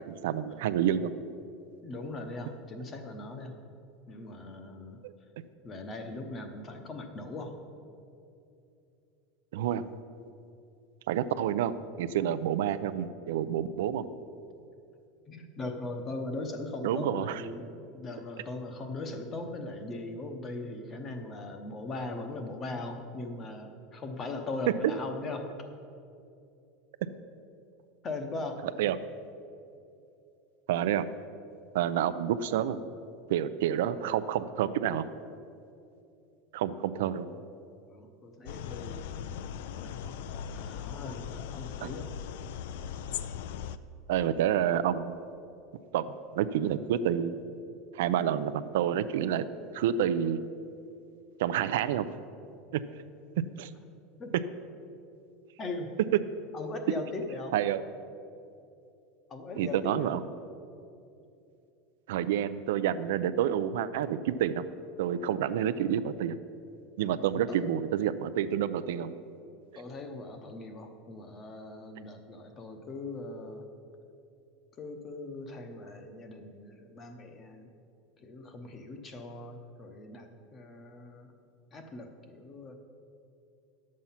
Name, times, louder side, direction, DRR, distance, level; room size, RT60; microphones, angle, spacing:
voice 1, 0.1-1.1 9.5-9.8 11.1-11.7 12.0-14.0 16.8-17.4 28.8-29.0 30.7-31.0 31.7-32.8 33.3-35.0 36.5-37.3 41.8-41.9 44.1-45.2 45.9-46.1 46.3-47.3 47.9-49.5 49.7-50.4 51.4-52.0 53.6-53.7 57.5-57.8 59.6-60.2 62.1-64.6 65.0-66.4 67.0-69.1, right 10 dB, 80° right, 13 dB, 0.4 m, -28 dB
voice 2, 1.8-3.5 4.1-5.0 5.6-7.5 15.3-25.5 28.0-28.6 37.9-40.2 40.5-42.1 54.2-54.3 55.6-55.9 56.5-57.5 59.3-60.2 67.3-67.7 69.8-73.6 74.8-77.7 78.2-81.3 81.7-82.7, left 2 dB, 20° left, 6 dB, 0.8 m, -40 dB
sound 1, 38.5-43.8, left 9 dB, 65° left, 0.3 m, -39 dB
11.0 x 7.4 x 5.7 m, 2.6 s
supercardioid pair, 175°, 0 cm